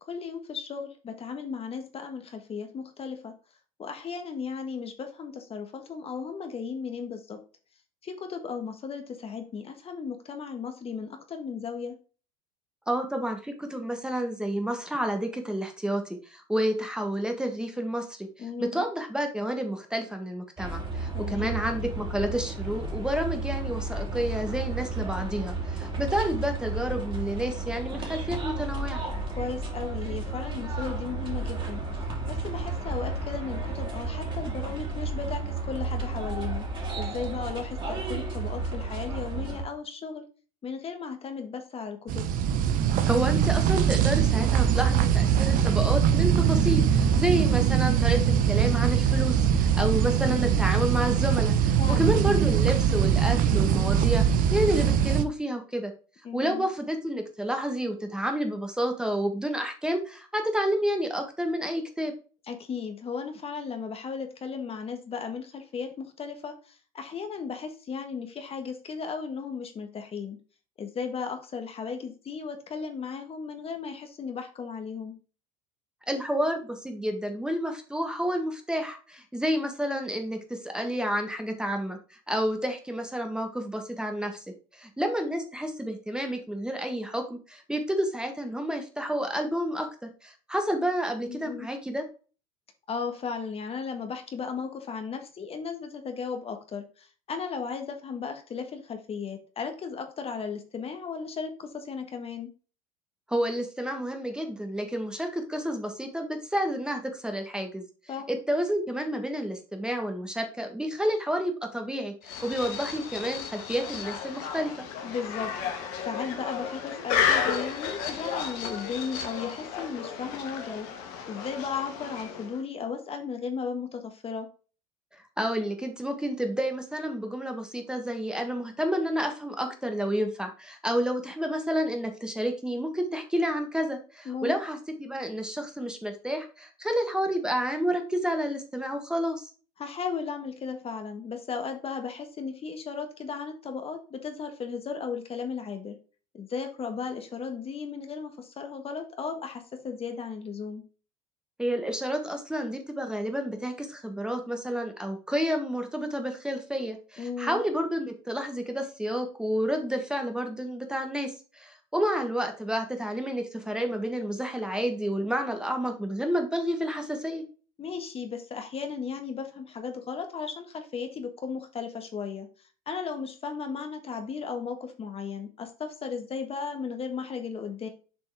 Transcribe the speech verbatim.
كل يوم في الشغل بتعامل مع ناس بقى من خلفيات مختلفة، وأحيانا يعني مش بفهم تصرفاتهم أو هما جايين منين بالظبط. في كتب أو مصادر تساعدني أفهم المجتمع المصري من أكتر من زاوية؟ آه طبعًا في كتب مثلًا زي مصر على دكة الاحتياطي، وتحولات الريف المصري، مم. بتوضح بقى جوانب مختلفة من المجتمع، وكمان تمام. عندك مقالات الشروق وبرامج يعني وثائقية زي الناس لبعضيها، بتعرض بقى تجارب لناس يعني من خلفيات متنوعة. كويس أوي، هي فعلا المصادر دي مهمة جدا، بس بحس أوقات كده إن الكتب أو حتى البرامج مش بتعكس كل حاجة حوالينا. إزاي بقى ألاحظ تأثير الطبقات في الحياة اليومية أو الشغل من غير ما أعتمد بس على الكتب؟ هو أنتِ أصلًا تقدري ساعتها تلاحظي تأثير الطبقات من تفاصيل، زي مثلًا طريقة الكلام عن الفلوس، أو مثلًا التعامل مع الزملا، وكمان فعلا. برضه اللبس والأكل والمواضيع يعني اللي بيتكلموا فيها وكده. ولو مم. بقى فضلتِ إنِك تلاحظي وتتعاملي ببساطة وبدون أحكام، هتتعلمي يعني أكتر من أي كتاب. أكيد، هو أنا فعلًا لمّا باحاول أتكلم مع ناس بقى من خلفيات مختلفة، أحيانًا باحس يعني إن في حاجز كده أو إنهم مش مرتاحين. إزاي بقى أكسر الحواجز دي وأتكلم معاهم من غير ما يحسوا إني باحكم عليهم؟ الحوار بسيط جدًا والمفتوح هو المفتاح، زي مثلًا إنِّك تسألي عن حاجات عامة، أو تحكي مثلًا موقف بسيط عن نفسِك، لمّا الناس تحس باهتمامِك من غير أي حكم، بيبتدوا ساعتها إن هم يفتحوا قلبهم أكتر. حصل بقى قبل كده إمم. معاكِ ده؟ آه فعلًا، يعني أنا لمّا باحكي بقى موقف عن نفسي الناس بتتجاوب أكتر. أنا لو عايزة أفهم بقى اختلاف الخلفيات، أركز أكتر على الاستماع والّا أشارك قصصي أنا كمان؟ هو الاستماع مهم جدًا، لكن مشاركة قصص بسيطة بتساعد إنها تكسر الحاجز. صح. التوازن كمان ما بين الاستماع والمشاركة بيخلّي الحوار يبقى طبيعي، وبيوضح لِك كمان خلفيات الناس المختلفة. بالضبط. ساعات بقى باخاف أسأل حاجة يعني تزعّل اللي قدّامي أو يحس إني مش فاهمة وضعه. إزاي بقى أعبّر عن فضولي أو أسأل من غير ما أبان متطفلة؟ أقول لِك، أنتِ ممكن تبدئي مثلًا بجملة بسيطة زي أنا مهتمة إن أنا أفهم أكتر لو ينفع، أو لو تحب مثلًا إنك تشاركني ممكن تحكي لي عن كذا. ولو ممكن. حسيتِ بقى إن الشخص مش مرتاح، خلّي الحوار يبقى عام وركّزي على الاستماع وخلاص. هاحاول أعمل كده فعلًا، بس أوقات بقى باحس إن في إشارات كده عن الطبقات بتظهر في الهزار أو الكلام العابر. إزاي أقرأ بقى الإشارات دي من غير ما أفسّرها غلط أو أبقى حساسة زيادة عن اللزوم؟ هي الإشارات أصلًا دي بتبقى غالبًا بتعكس خبرات مثلًا أو قِيَم مرتبطة بالخلفية. إمم. حاولي برضه إنِّك تلاحظي كده السياق ورَد الفعل برضه بتاع الناس، ومع الوقت بقى هتتعلمي إنِّك تفرّقي ما بين المزاح العادي والمعنى الأعمق من غير ما تبالغي في الحساسية. ماشي، بس أحيانا يعني بفهم حاجات غلط علشان خلفيتي بتكون مختلفة شوية. أنا لو مش فاهمة معنى تعبير أو موقف معين أستفسر إزاي بقى من غير ما أحرج اللي قدامي؟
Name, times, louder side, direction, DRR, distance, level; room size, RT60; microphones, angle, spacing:
voice 1, 0.1-3.3 3.8-7.4 8.0-12.0 18.4-18.8 21.1-21.6 29.4-36.6 36.9-40.2 40.6-42.3 51.8-52.2 56.2-56.7 62.5-70.4 70.8-75.1 91.2-91.7 92.9-102.5 108.1-108.3 115.0-115.5 116.0-124.5 134.2-134.5 139.8-146.0 146.3-150.8 157.2-157.6 167.8-172.5 172.9-177.9, left 6 dB, 35° left, 6 dB, 1.4 m, -35 dB
voice 2, 12.9-18.3 18.6-29.0 43.0-54.2 54.5-55.9 56.3-62.1 76.1-84.4 84.7-92.0 103.3-107.8 108.3-114.7 125.4-139.5 151.6-167.4, equal, 5° right, 5 dB, 1.3 m, -30 dB
sound 1, 20.6-39.6, right 3 dB, 30° right, 2.9 m, -32 dB
sound 2, 42.1-55.2, right 8 dB, 50° right, 0.8 m, -22 dB
sound 3, 112.2-122.6, left 7 dB, 65° left, 1.5 m, -32 dB
7.2 x 4.3 x 3.4 m, 0.36 s
hypercardioid pair, 85°, 18 cm